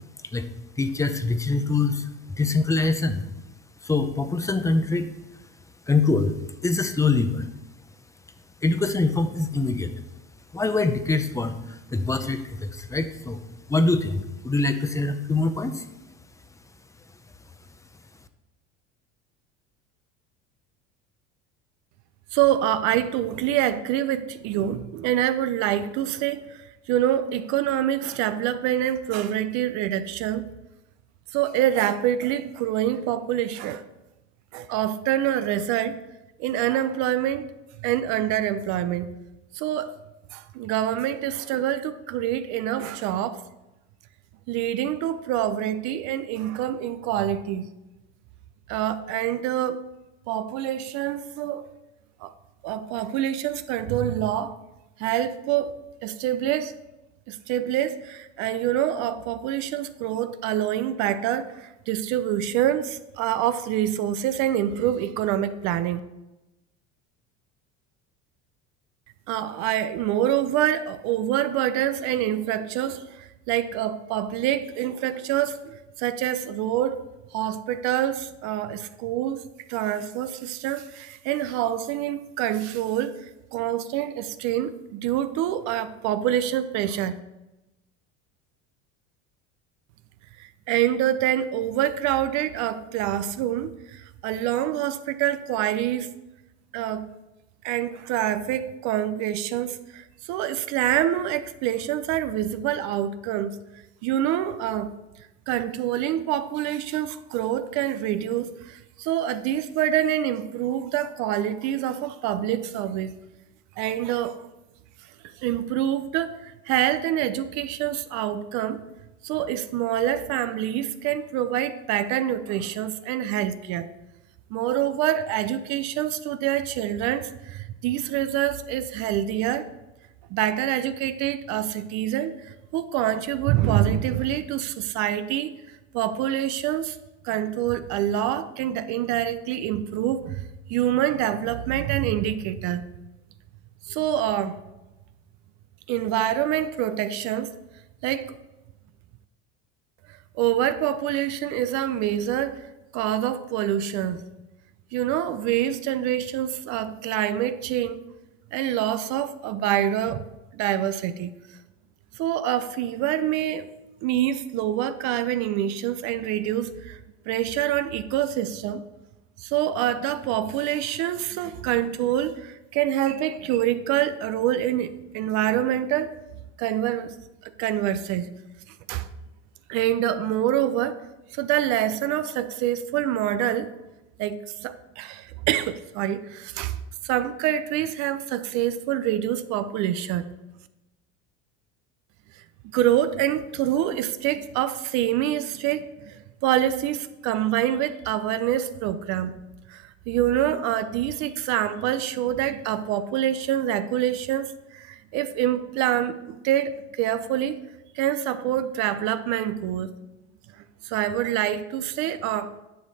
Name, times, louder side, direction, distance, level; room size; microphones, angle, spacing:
voice 1, 0.8-3.2 3.8-5.1 5.9-7.5 8.6-9.9 10.5-13.4 13.7-15.9, left 3 dB, 10° left, 0.6 m, -24 dB
voice 2, 22.3-30.4 31.3-33.8 34.5-36.0 36.4-37.5 37.8-39.1 39.5-40.0 40.3-43.4 44.5-47.7 48.7-49.8 50.3-51.7 52.2-52.3 52.6-54.5 55.0-56.7 57.3-66.0 69.3-77.0 77.3-79.4 79.7-83.2 83.5-87.2 90.4-96.1 96.7-97.1 97.6-103.6 104.0-104.9 105.5-113.1 113.8-114.4 115.4-118.8 119.2-123.9 124.5-129.7 130.3-135.5 135.9-137.0 137.2-140.4 140.7-142.8 143.9-144.5 145.9-147.5 148.0-148.3 150.3-152.7 152.9-154.2 154.9-158.0 158.5-160.2 160.5-161.3 162.1-163.7 164.0-167.0 167.3-168.8 169.4-176.2 176.6-177.2 177.6-178.3 178.9-179.1 179.7-181.0 181.3-183.7 184.2-186.8 187.0-190.3 192.7-199.3 199.7-207.6 207.9-210.0 210.8-212.6, right 12 dB, 60° right, 0.6 m, -26 dB
10.0 x 6.4 x 4.1 m
supercardioid pair, 120°, 33 cm